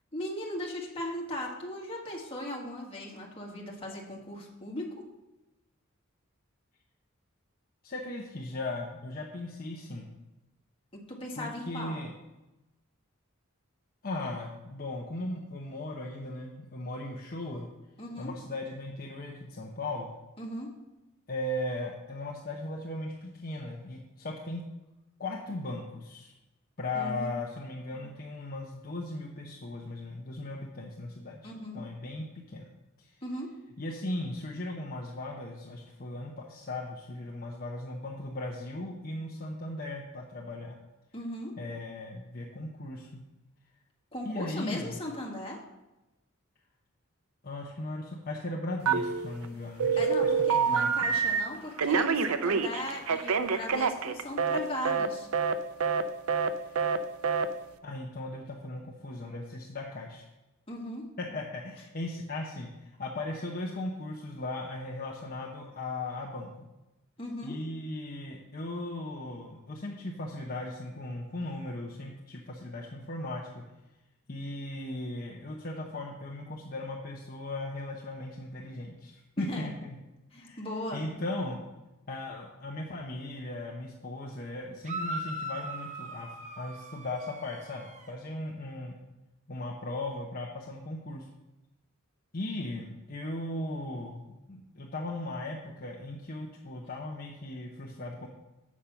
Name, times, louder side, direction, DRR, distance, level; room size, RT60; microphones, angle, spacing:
voice 1, 0.1-4.9 10.9-12.0 18.0-18.3 20.4-20.7 26.9-27.3 31.4-31.8 33.2-33.5 41.1-41.5 44.1-45.6 50.0-55.3 60.7-61.1 67.2-67.6 79.4-79.7 80.3-81.1, left 1 dB, 25° left, -2 dB, 1.7 m, -38 dB
voice 2, 7.8-10.1 11.4-12.1 14.0-17.7 18.2-20.1 21.3-24.6 25.2-26.3 26.8-32.7 33.0-33.1 33.8-40.8 41.6-43.2 44.2-45.0 47.4-51.1 56.6-56.8 57.8-60.3 61.2-66.7 67.4-73.6 74.3-80.0 80.4-80.6 80.9-81.7 82.1-89.0 89.5-91.3 92.3-98.3, left 2 dB, 45° left, -1 dB, 0.9 m, -37 dB
Telephone, 48.9-49.5 49.8-51.4 51.8-54.6 54.9-55.1 55.3-55.5 55.8-56.0 56.3-56.5 56.8-57.0 57.2-57.5, right 6 dB, 85° right, 0.6 m, -26 dB
sound 1, 84.8-88.1, right 1 dB, 35° right, 0.8 m, -39 dB
7.4 x 6.6 x 5.7 m, 1.0 s
head